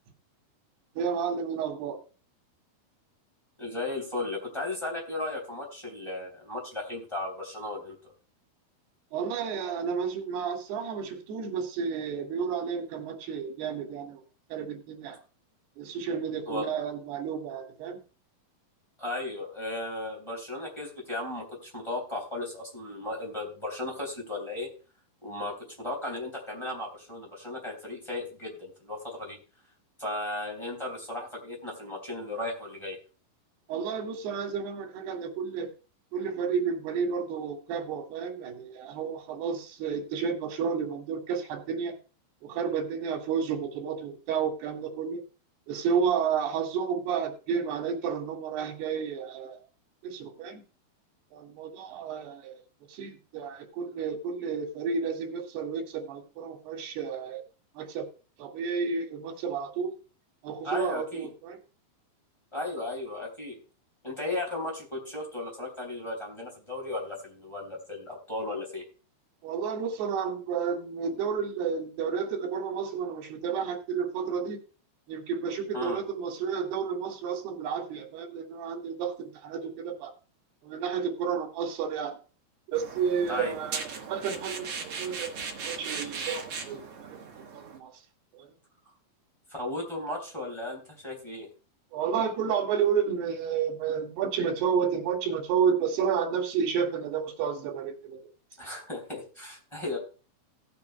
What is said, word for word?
ايه يا معلم، ايه الاخبار؟ زي الفل. كنت عايز اسالك ايه رايك في ماتش ال- الماتش الاخير بتاع برشلونه والانتر. والله انا ما ما- الصراحه ما شفتوش، بس بيقولوا عليه كان ماتش جامد يعني، وخرب الدنيا. السوشيال ميديا هو كلها مقلوبه يعني، فاهم. ايوه، آه، برشلونه كسبت يا عم. ما كنتش متوقع خالص اصلا الم- برشلونه خسرت ولا ايه. وما كنتش متوقع ان الانتر تعملها مع برشلونه. برشلونه كانت فريق فايق جدا في الفتره دي. فالانتر الصراحه فاجئتنا في الماتشين اللي رايح واللي جاي. والله بص، انا عايز افهمك حاجه، ان كل كل فريق من فريق برضه كابو، فاهم يعني. هو خلاص انت شايف برشلونه اللي من دول كاسحه الدنيا وخربت الدنيا، فوز وبطولات وبتاع والكلام ده كله. بس هو حظهم بقى جه مع الانتر ان هم رايح جاي آه، خسروا، فاهم. الموضوع آه، بسيط يعني. كل كل فريق لازم يخسر ويكسب، مع الكورة ما فيهاش آه، مكسب طبيعي، المكسب على طول أو خسارة ايوه على طول، اكيد. فاهم؟ ايوه ايوه اكيد. انت ايه اخر ماتش كنت شفته ولا اتفرجت عليه دلوقتي؟ عندنا في الدوري ولا في ال... ولا في الابطال ولا فين؟ والله بص، أنا ب- الدوري الدوريات اللي بره مصر أنا مش متابعها كتير الفترة دي. يمكن بشوف الدوريات امم المصرية، الدوري المصري أصلا بالعافية، فاهم، لأن أنا عندي ضغط امتحانات وكده. ف من ناحية الكورة أنا مقصر يعني. بس ايوه آه، آخر حاجة ممكن أقول ماتش بيراميدز والزمالك في الدوري المصري، فاهم؟ فوتوا الماتش ولا انت شايف ايه؟ والله كله عمال يقول ال- الماتش متفوت، الماتش متفوت، بس انا عن نفسي شايف ان ده مستوى الزمالك كده. ايوه.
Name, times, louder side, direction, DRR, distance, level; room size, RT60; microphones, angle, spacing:
voice 1, 1.0-2.0 9.1-14.2 14.5-15.2 15.8-18.0 33.7-35.7 36.1-42.0 42.4-45.2 45.7-49.6 50.0-50.6 51.3-52.6 52.9-57.4 57.8-58.1 58.4-59.9 60.4-61.6 69.4-74.6 75.1-80.1 80.6-82.2 82.7-85.3 85.6-87.2 87.5-88.0 88.3-88.5 91.9-98.2, right 6 dB, 80° right, 2 dB, 3.9 m, -31 dB
voice 2, 3.6-8.1 16.5-16.7 19.0-24.7 25.2-29.4 30.0-33.0 60.6-61.3 62.5-63.5 64.0-68.8 75.7-76.0 83.3-83.6 89.5-91.5 98.6-100.0, left 2 dB, 10° left, -1 dB, 2.9 m, -35 dB
sound 1, 82.7-87.8, right 5 dB, 60° right, 1.4 m, -38 dB
18.0 x 8.5 x 2.2 m, 0.35 s
omnidirectional pair, 4.6 m